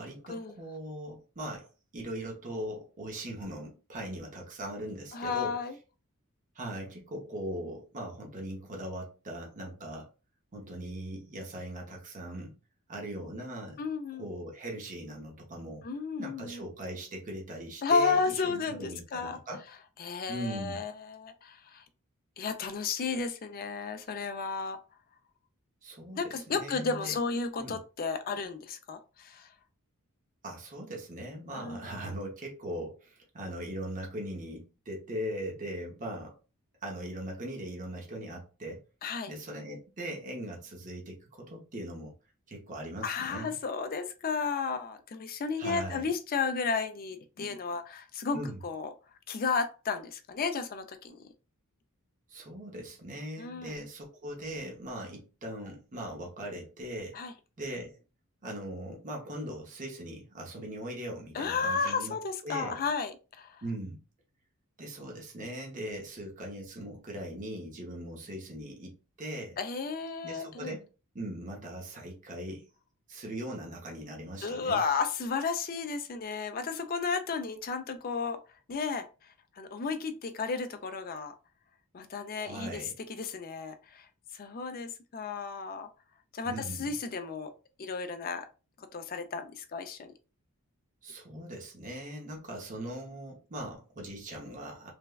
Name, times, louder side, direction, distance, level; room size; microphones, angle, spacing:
voice 1, 0.0-1.7 1.9-5.6 6.5-10.1 10.5-12.6 12.9-13.8 14.2-15.9 16.2-19.6 20.3-20.8 25.8-27.2 27.6-27.8 30.4-36.4 36.8-38.8 39.3-42.1 42.5-43.5 45.6-46.1 48.3-48.6 52.3-57.2 57.6-58.0 58.4-62.2 62.4-62.8 63.6-64.0 64.8-69.6 70.2-70.9 71.1-72.7 73.1-74.8 82.4-83.0 86.4-86.9 91.0-94.9, right 1 dB, 35° right, 0.7 m, -40 dB
voice 2, 5.1-5.8 13.8-14.3 15.8-16.6 17.8-19.4 20.0-21.8 22.4-24.8 26.2-29.5 31.5-31.9 39.0-39.3 43.0-48.9 49.3-51.2 53.4-53.8 57.1-57.3 61.3-63.6 69.6-70.7 74.4-78.4 78.7-79.1 79.6-81.3 81.9-82.8 83.1-84.1 84.3-85.9 86.3-87.5 87.8-88.5 88.8-90.1, left 5 dB, 40° left, 0.4 m, -33 dB
3.3 x 2.2 x 2.3 m
head